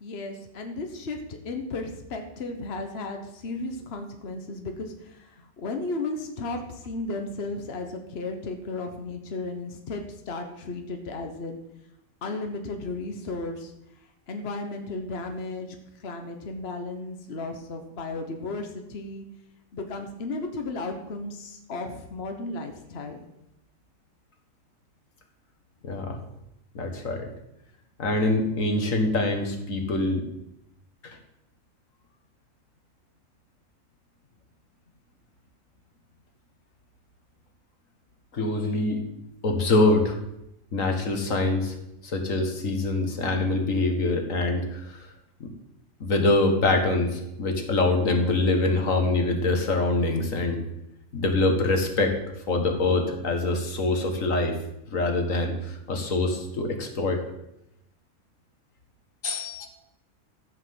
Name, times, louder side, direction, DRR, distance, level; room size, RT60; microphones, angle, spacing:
voice 1, 0.0-11.6 12.2-13.7 14.3-15.8 16.0-19.2 19.7-23.2, left 2 dB, 50° left, 4 dB, 1.4 m, -34 dB
voice 2, 25.8-26.2 26.8-27.3 28.0-30.3 31.0-31.2 38.3-39.0 39.4-40.2 40.7-41.8 42.0-45.0 45.4-45.5 46.0-50.6 51.1-52.2 52.5-54.6 54.9-57.2 59.2-59.7, left 2 dB, 80° left, 4 dB, 2.0 m, -24 dB
14.0 x 5.7 x 7.8 m, 0.84 s
omnidirectional pair, 1.4 m